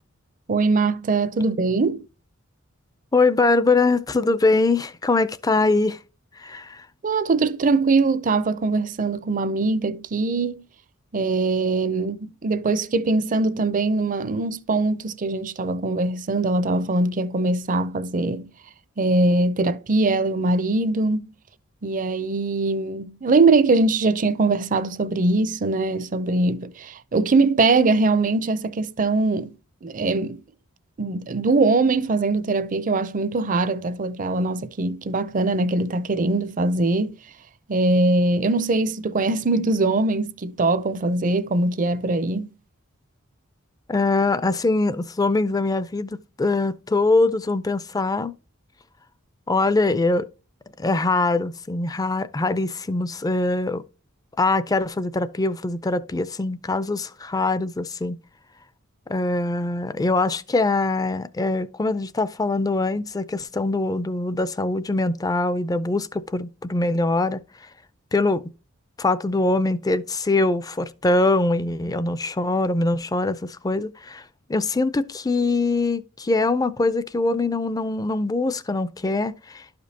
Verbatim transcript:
Oi, Marta, tudo bem? Oi, Bárbara, tudo bem? Como é que tá aí? Ah, tudo tranquilo. Tava conversando com uma amiga aqui. é, Depois fiquei pensando também numa, nos pontos que a gente estava conversando. Ela estava falando que ia começar a fazer é, terapia, ela e o marido. E aí, eu lembrei que a gente já tinha conversado sobre isso, né? Sobre o que me pega realmente é essa questão. é, do homem fazendo terapia, que eu acho muito raro. Até falei pra ela, nossa, que, que bacana, né, que ele tá querendo fazer. É, eu não sei se tu conhece muitos homens que topam fazer, como que é por aí. Ah, assim, os homens da minha vida, ah, todos vão pensar, olha, eu, é raro, assim, ra- raríssimos. eh, ah, quero fazer terapia, vou fazer terapia, assim, casos raros, assim. Eh, eu acho que é, é, como a gente estava falando antes, a questão do, do- da saúde mental e da busca por, por melhora. Pelo fato do homem ter de ser o fortão e eu não choro, homem não chora, essas coisas, eu sinto que, que é uma coisa que o homem não, não, não busca, não quer.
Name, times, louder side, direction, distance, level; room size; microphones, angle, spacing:
voice 1, 0.5-2.0 7.0-10.6 11.1-18.5 19.0-21.3 21.8-29.5 29.8-30.4 31.0-37.2 37.7-42.5, right 3 dB, 40° right, 0.5 m, -22 dB
voice 2, 3.1-6.0 6.4-6.9 43.9-48.3 49.5-50.3 50.8-53.8 54.4-58.2 59.1-67.4 68.1-68.4 69.0-74.2 74.5-79.6, left 2 dB, 15° left, 0.4 m, -23 dB
12.0 x 5.1 x 2.8 m
head